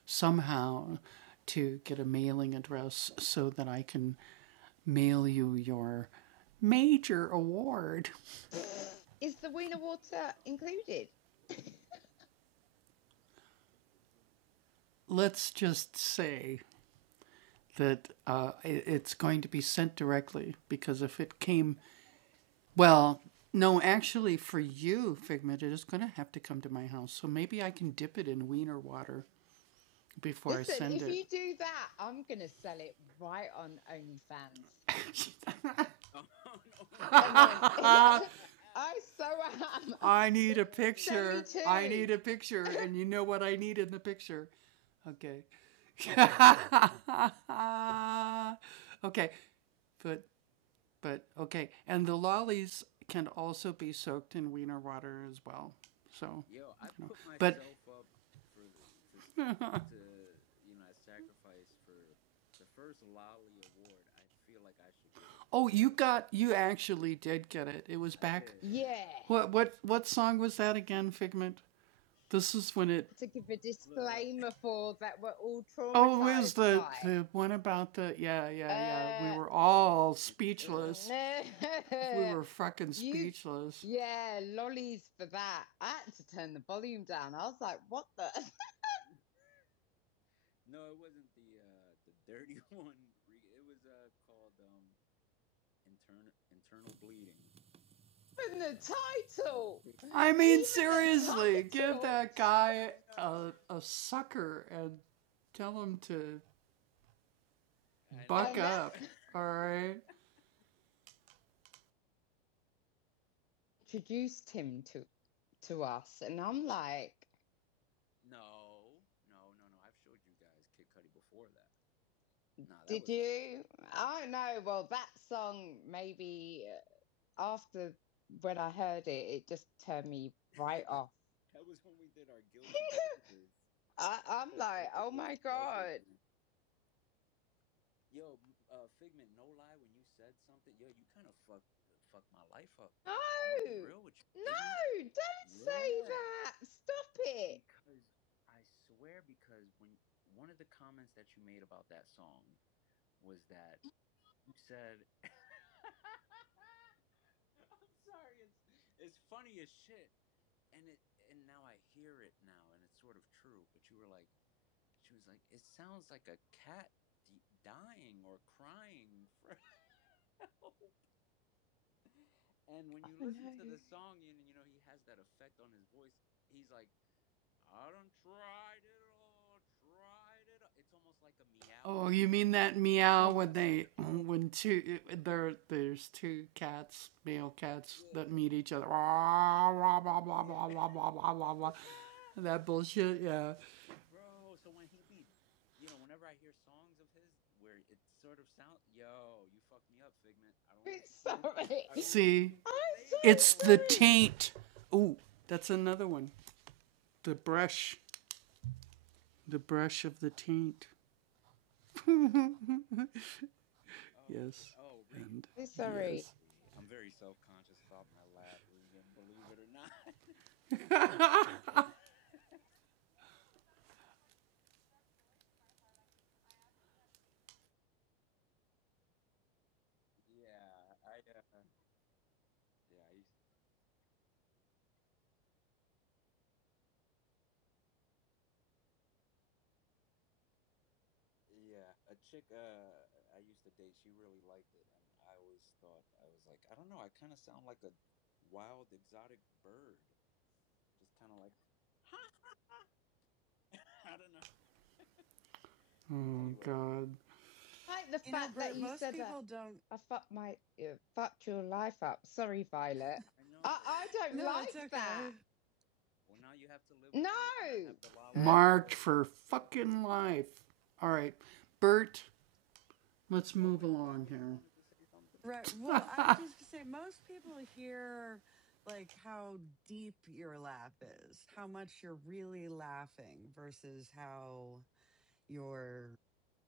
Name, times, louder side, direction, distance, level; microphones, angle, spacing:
voice 1, 0.1-4.4 4.9-6.1 6.6-8.5 15.1-16.6 17.7-21.9 22.8-23.2 23.5-29.2 30.2-31.1 34.9-36.0 37.0-38.3 40.0-44.5 45.0-45.4 46.0-49.4 50.0-50.2 51.0-55.7 56.1-56.4 57.4-57.5 59.4-59.9 65.2-68.4 69.3-71.6 72.3-73.1 75.9-81.1 82.1-83.8 100.1-105.0 105.5-106.4 108.1-108.9 109.3-110.0 181.8-191.7 192.4-194.0 202.1-202.5 203.2-204.5 204.9-205.2 205.5-206.3 207.2-208.0 208.3-208.4 208.6-208.8 209.5-210.8 211.9-213.5 213.9-214.7 215.3-215.4 215.8-216.2 220.7-221.9 256.1-257.2 257.6-257.9 268.4-270.5 271.0-272.3 273.3-274.6 275.9-276.4, right 18 dB, 70° right, 0.5 m, -32 dB
voice 2, 8.5-11.1 11.5-12.0 30.5-34.6 37.2-38.3 38.7-40.1 41.1-42.1 42.6-42.9 68.6-69.3 73.2-77.1 78.7-79.4 80.6-82.4 83.0-83.3 83.8-89.1 98.4-102.5 108.4-108.8 113.9-115.1 115.6-117.1 122.6-126.8 127.4-128.0 128.3-130.3 130.6-131.0 132.6-133.2 134.0-136.0 143.1-143.9 144.4-146.5 146.9-147.6 173.2-173.7 183.2-183.4 184.1-184.2 200.8-202.0 202.7-204.0 215.6-216.2 257.9-259.3 260.1-263.2 263.6-265.3 267.1-267.9 268.3-268.6, left 13 dB, 85° left, 1.0 m, -40 dB
voice 3, 36.1-37.2 37.8-37.9 38.4-39.0 40.6-41.8 56.2-58.1 58.5-59.3 59.9-62.2 62.6-65.4 65.7-66.0 66.7-66.8 68.1-68.9 72.1-72.4 73.8-74.8 79.6-80.9 84.8-85.0 89.0-89.7 90.3-95.0 95.8-97.5 98.7-98.8 99.5-100.5 100.8-101.5 102.7-103.7 108.0-110.4 118.2-121.7 122.6-123.2 130.5-131.0 131.5-132.9 133.3-133.5 134.7-136.2 138.1-142.9 143.4-144.8 145.4-146.3 147.5-148.1 148.5-150.0 150.3-152.6 153.2-153.9 154.2-160.1 160.7-164.3 165.0-166.9 167.2-170.9 172.0-176.2 176.5-176.9 177.6-183.8 185.3-185.4 187.9-188.8 189.1-191.1 191.6-192.9 194.0-195.3 195.8-201.5 201.9-203.8 214.1-215.5 216.1-220.5 221.7-222.8 230.3-231.7 232.9-233.2 241.5-248.0 248.4-250.1 251.0-251.5 252.0-252.9 253.7-255.3 255.8-256.0 256.3-256.8 263.4-264.0 266.3-269.1 269.5-269.7 273.6-275.4, left 23 dB, 60° left, 6.8 m, -60 dB
sound 1, 96.8-104.6, right 7 dB, 20° right, 3.6 m, -67 dB
voice 4, 258.2-259.8 263.2-263.3 263.8-265.4 275.4-286.2, right 2 dB, ahead, 0.5 m, -49 dB
hypercardioid pair, 130°, 31 cm